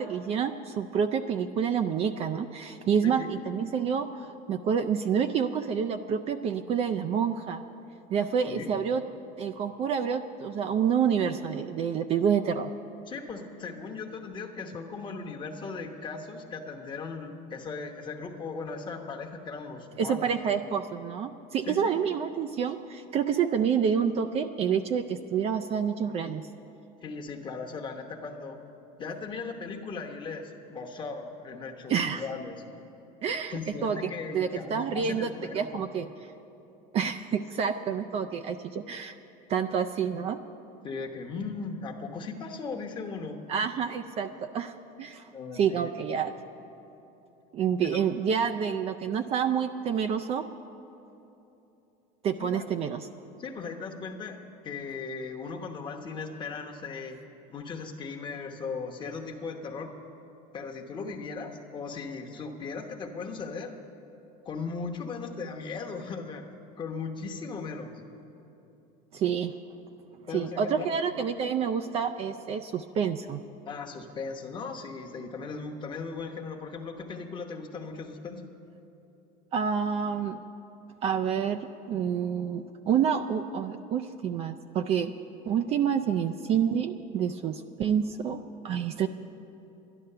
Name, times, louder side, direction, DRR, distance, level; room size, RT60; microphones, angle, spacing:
voice 1, 0.0-7.6 8.1-9.0 9.4-12.7 20.0-26.5 31.9-32.2 33.2-36.1 36.9-39.1 39.5-40.4 43.5-45.3 45.5-46.3 47.5-50.4 52.2-53.0 69.1-69.5 70.3-73.4 79.5-80.4 81.0-85.1 85.4-89.1, right 7 dB, 35° right, 8 dB, 0.4 m, -28 dB
voice 2, 13.1-20.3 21.7-21.9 27.0-28.6 29.0-32.6 33.5-35.8 40.8-43.4 45.3-45.9 47.8-48.1 52.4-52.7 53.4-57.2 57.5-59.9 60.5-63.7 64.4-66.5 66.8-67.9 70.3-70.9 73.7-78.4, left 4 dB, 25° left, 3 dB, 1.0 m, -38 dB
11.5 x 11.0 x 6.7 m, 3.0 s
supercardioid pair, 140°, 19 cm